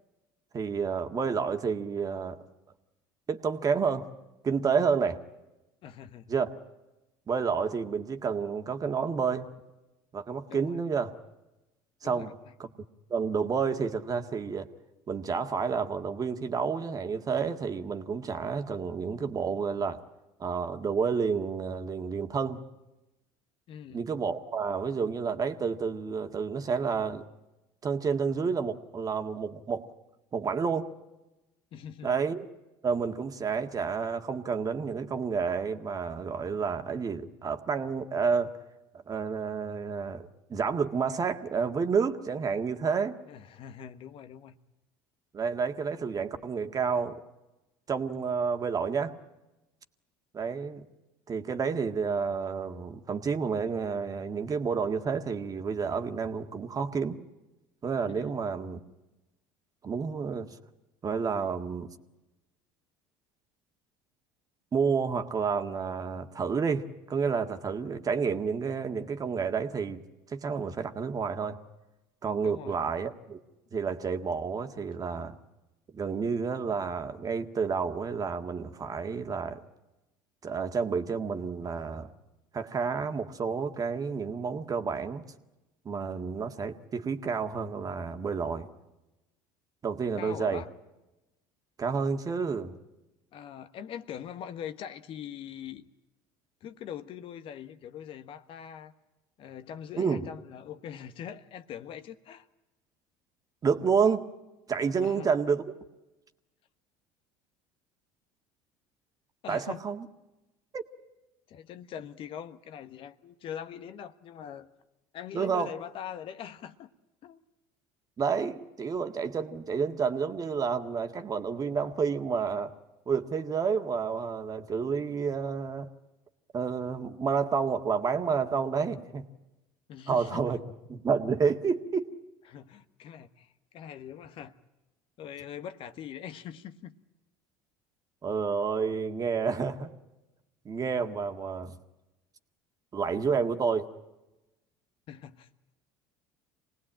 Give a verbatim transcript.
Thì ờ, bơi lội thì ờ, ít tốn kém hơn, kinh tế hơn này, chưa? Bơi lội thì mình chỉ cần có cái nón bơi và cái mắt Đúng kính, rồi, đúng chưa? đúng rồi, Xong, đúng rồi. còn, còn đồ bơi thì thực ra thì mình chả phải là vận động viên thi đấu chẳng hạn, như thế thì mình cũng chả cần những cái bộ gọi là ờ, đồ bơi liền ờ, liền liền thân. Ừ, Những cái bộ mà ví dụ như là đấy, từ từ từ nó sẽ là thân trên thân dưới là một là một một một, một mảnh luôn đấy. Rồi mình cũng sẽ chả không cần đến những cái công nghệ mà gọi là cái gì ở tăng ờ, ờ, giảm lực ma sát ờ, với nước chẳng hạn như thế. đúng rồi, đúng rồi. Đấy đấy cái đấy thuộc dạng công nghệ cao trong ờ, bơi lội nhá. Đấy, thì cái đấy thì ờ, thậm chí mà mẹ- ờ, những cái bộ đồ như thế thì bây giờ ở Việt Nam cũng cũng khó kiếm. Tức là Ừ, nếu mà muốn ờ, gọi là mua hoặc là là thử đi, có nghĩa là thử trải nghiệm những cái những cái công nghệ đấy thì chắc chắn là mình phải đặt ở nước ngoài thôi. Còn đúng ngược rồi. lại á, thì là chạy bộ á, thì là gần như á, là ngay từ đầu ấy là mình phải là ờ, trang bị cho mình là khá khá một số cái những món cơ bản mà nó sẽ chi phí cao hơn là bơi lội. Đầu tiên là đôi Cao giày. hả? Cao hơn chứ. À, em em tưởng là mọi người chạy thì cứ cứ đầu tư đôi giày như kiểu đôi giày Bata uh, trăm rưỡi hai trăm Ừ, là ok rồi chứ. Em tưởng vậy chứ. được luôn, chạy chân trần được luôn. Tại sao không? Chạy chân trần thì không, cái này thì em cũng chưa dám nghĩ đến đâu, nhưng mà em nghĩ Đúng đến đôi giày không? Bata rồi đấy. Đấy, chỉ là chạy chân chạy chân trần giống như là, là các vận động viên Nam Phi mà vô địch thế giới mà, mà là cự ly ờ, ờ, marathon hoặc là bán marathon đấy. Họ toàn là trần đấy. cái này cái này thì đúng là hơi hơi bất khả thi đấy. Ôi ơi, nghe nghe mà mà lạy chú em của tôi.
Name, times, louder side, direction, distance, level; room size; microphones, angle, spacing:
voice 1, 0.5-2.4 3.3-4.1 4.4-5.2 6.3-6.5 7.3-9.5 10.1-11.1 12.0-12.3 12.6-12.7 13.1-14.7 15.1-20.0 20.4-22.6 23.9-27.2 27.8-29.9 30.3-30.9 32.0-32.5 32.8-38.5 39.1-43.2 45.3-47.2 47.9-49.2 50.3-50.9 51.3-57.2 57.8-58.8 59.8-60.5 61.0-61.9 64.7-70.0 70.3-71.6 72.2-73.4 73.7-75.4 75.9-79.6 80.4-82.1 82.5-85.2 85.9-88.7 89.8-90.6 91.8-92.7 100.0-100.2 103.6-104.3 104.7-105.6 109.5-110.1 110.7-110.8 115.3-115.7 118.2-122.7 123.1-125.9 126.5-129.2 130.1-130.6 130.9-132.1 138.2-139.9 140.7-141.7 142.9-143.9, right 5 dB, 35° right, 1.8 m, -30 dB
voice 2, 5.8-6.3 10.5-10.8 12.0-12.5 23.7-24.1 31.7-32.2 43.3-44.6 58.1-58.5 72.4-72.8 90.2-90.7 93.3-95.9 96.6-98.9 99.4-102.5 105.0-105.3 109.4-109.8 111.5-114.7 115.1-116.9 117.2-117.4 129.9-130.4 132.5-134.5 135.2-137.0 145.1-145.5, left 9 dB, 55° left, 1.2 m, -42 dB
25.5 x 19.0 x 8.9 m
supercardioid pair, 80°, 11 cm